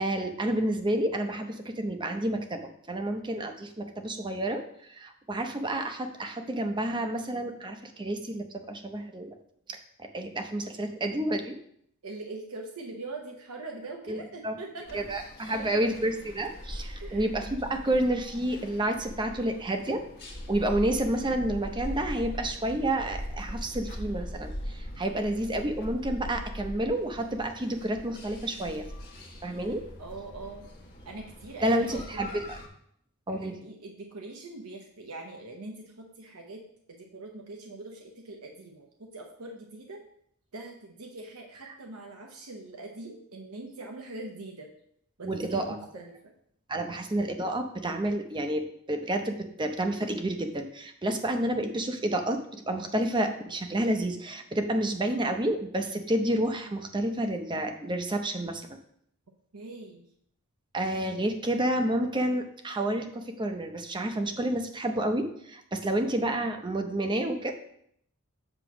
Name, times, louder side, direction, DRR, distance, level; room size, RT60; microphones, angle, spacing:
voice 1, 0.0-9.4 9.7-11.6 14.1-14.5 14.9-20.0 20.5-28.8 29.4-29.8 31.6-32.6 33.3-33.6 45.2-45.8 46.7-58.6 60.7-67.5, right 1 dB, 20° right, 5 dB, 0.6 m, -30 dB
voice 2, 12.0-15.0 15.5-15.9 17.0-17.3 25.1-25.4 30.0-30.6 31.0-32.4 33.4-36.6 36.9-40.0 40.5-44.7 45.2-46.3 46.9-47.3 59.5-60.1 65.9-66.0, right 2 dB, 90° right, 1 dB, 0.9 m, -42 dB
sound 1, 14.8-32.7, equal, 45° left, 1.1 m, -41 dB
7.7 x 3.0 x 6.0 m, 0.69 s
head